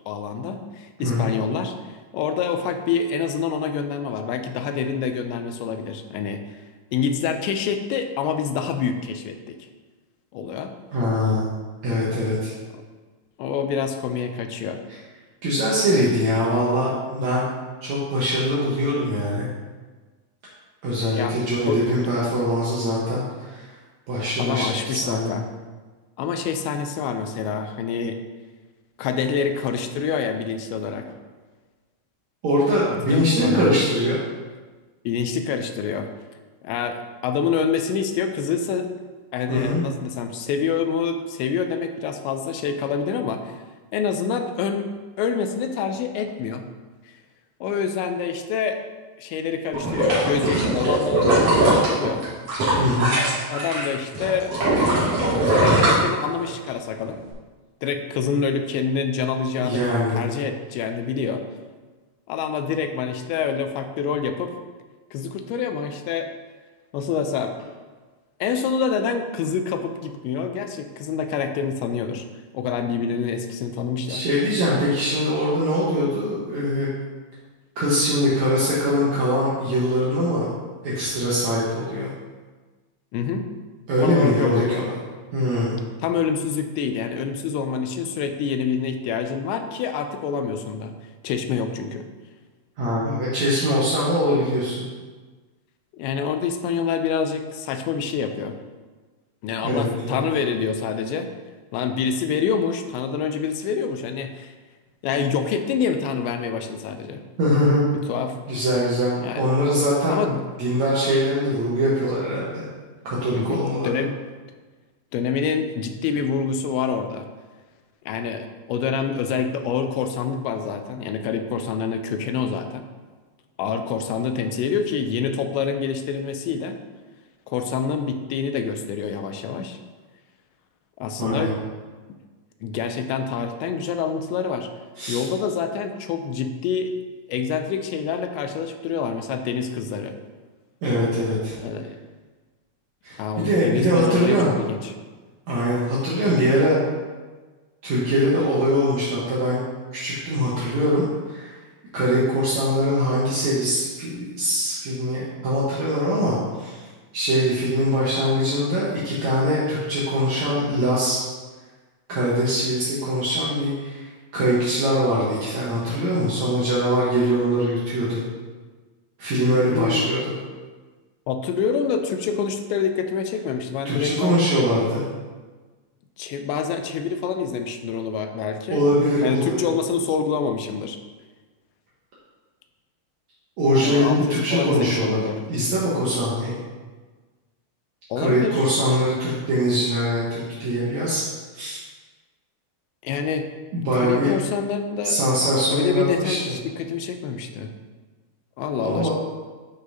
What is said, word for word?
o alanda Hı hı. İspanyollar. Orada ufak bir en azından ona gönderme var. Belki daha derin de göndermesi olabilir. Hani İngilizler keşfetti ama biz daha büyük keşfettik oluyor. Ha, evet evet. O biraz komiğe kaçıyor. Güzel seriydi ya valla. Ben çok başarılı buluyorum yani. Özellikle Ya Johnny bu Depp'in performansı zaten başlı adam başına aşmış efsane. zaten. Ama şey sahnesi var mesela hani kadehleri karıştırıyor ya bilinçli olarak. Orada Hatırlıyor musun bilinçli onu? karıştırıyor. Bilinçli karıştırıyor. Yani adamın ölmesini istiyor. Kızı ise Hı hani hı. nasıl desem seviyor mu? Seviyor demek biraz fazla şey kalabilir ama en azından öl- ölmesini tercih etmiyor. O yüzden de işte şeyleri karıştırıyor. Gözyaşı falan onları karıştırıyor. Hı hı. Adam da işte gerçekten anlamış kara sakalı. Direkt kızının ölüp kendini can alacağını, Yani tercih edeceğini biliyor. Adam da direktman işte öyle ufak bir rol yapıp kızı kurtarıyor ama işte nasıl desem en sonunda neden kızı kapıp gitmiyor? Gerçi kızın da karakterini tanıyordur. O kadar birbirlerinin eskisini tanımışlar. şey diyeceğim peki şimdi orada ne oluyordu? Ee, kız şimdi Karasakal'ın kalan yıllarına mı ekstra sahip oluyor? Hı hı. Öyle Tam olarak miydi öyle oradaki oluyor. olay? Hmm. Tam ölümsüzlük değil yani ölümsüz olman için sürekli yeni birine ihtiyacın var ki artık olamıyorsun da. Çeşme yok çünkü. Ha, evet çeşme olsa ama olabiliyorsun. Yani orada İspanyollar birazcık saçma bir şey yapıyor. Yani Allah Evet evet. Tanrı verir diyor sadece. Lan birisi veriyormuş. Tanrı'dan önce birisi veriyormuş. Hani yani yok ettin diye mi Tanrı vermeye başladı sadece? Bir tuhaf. Güzel güzel. Yani Onların zaten ama dindar şeylerini de vurgu yapıyorlar herhalde. hı Katolik hı, olmaları. dönem döneminin ciddi bir vurgusu var orada. Yani o dönem özellikle ağır korsanlık var zaten. Yani Karayip korsanlarının kökeni o zaten. Ağır korsanlığı temsil ediyor ki yeni topların geliştirilmesiyle korsanlığın bittiğini de gösteriyor yavaş yavaş. Aslında Aynen. gerçekten tarihten güzel alıntıları var. Yolda da zaten çok ciddi egzantrik şeylerle karşılaşıp duruyorlar. Mesela deniz kızları. Evet evet. Ee, Bir ya de bir de deniz kızları çok hatırlıyorum. ilginç. Aynen hatırlıyorum bir ara Türkiye'de de olay olmuştu. Hatta ben küçüktüm hatırlıyorum. Karayip Korsanları'nın hangi serisi fi- filmi tam hatırlamıyorum ama şey filmin başlangıcında iki tane Türkçe konuşan Laz Karadeniz şivesiyle konuşan bir kayıkçılar vardı iki tane hatırlıyor musun? Sonra canavar geliyor onları yutuyordu. Film öyle Hmm, başlıyordu. hatırlıyorum da Türkçe konuştukları dikkatime çekmemişti. Ben Türkçe direktman konuşuyorlardı. çe- bazen çeviri falan izlemişimdir onu ba- belki. Olabilir, Yani Türkçe olabilir. olmasını sorgulamamışımdır. Ama Orijinalinde altyazı Türkçe falan izlemişimdir konuşuyorlar. doğru. İzle bak o sahneyi. Karayip Olabilir. Korsanları Türk Denizciler Türk diye yaz. Yani Bayağı Karayip bir Korsanları'nda sansasyon öyle bir detay hiç yaratmış. dikkatimi çekmemişti. Allah Allah. Ama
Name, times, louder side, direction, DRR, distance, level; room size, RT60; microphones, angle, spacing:
voice 1, 0.1-1.7 2.1-6.4 6.9-9.6 10.3-10.7 12.7-12.8 13.4-14.8 21.1-21.8 24.4-25.4 26.2-28.2 29.0-31.1 33.1-33.7 35.1-36.1 36.6-38.9 39.3-43.5 43.9-44.9 45.2-46.6 47.6-48.8 49.2-52.2 53.5-54.5 55.4-57.2 57.8-59.8 60.1-61.4 62.3-64.5 65.1-66.3 66.9-67.5 68.4-72.3 72.5-74.3 83.1-83.4 84.0-84.8 86.0-90.9 91.2-92.1 95.9-98.5 99.4-101.3 101.7-104.5 105.0-107.2 107.9-108.4 109.2-109.5 110.1-110.4 113.3-114.1 115.1-117.3 118.1-122.9 123.6-126.8 127.5-129.8 131.0-131.5 132.6-134.7 135.1-136.9 137.3-140.2 141.6-142.0 143.2-144.9 169.7-170.1 171.3-174.4 176.2-178.8 179.2-181.0 183.8-185.4 188.1-189.0 193.0-193.4 193.9-195.2 195.7-197.7 198.6-199.1, left 6 dB, 90° left, 7 dB, 2.9 m, -26 dB
voice 2, 1.0-1.4 10.9-11.5 11.8-12.5 15.4-17.4 17.8-19.5 20.8-23.7 24.1-25.3 32.4-34.2 39.5-39.8 52.8-53.2 59.6-60.2 74.1-76.9 77.7-80.5 80.8-82.1 83.9-85.0 85.3-85.8 92.8-94.9 99.6-100.2 107.4-107.8 108.5-110.2 110.6-112.7 113.0-114.0 131.2-131.5 135.0-135.2 140.8-141.5 143.0-144.5 145.5-146.8 147.8-149.6 149.9-151.5 151.9-156.8 157.1-161.2 162.1-168.2 169.2-170.4 173.8-175.0 178.7-179.7 183.6-185.2 185.5-186.5 188.2-191.2 191.5-191.8 193.7-194.3 195.0-196.5 198.8-199.1, equal, 80° right, -7 dB, 1.6 m, -22 dB
Water Bubbling, 49.7-53.8 54.2-56.7 57.1-57.2, right 1 dB, 40° right, 2.7 m, -20 dB
11.5 x 5.0 x 2.8 m, 1.3 s
omnidirectional pair, 5.1 m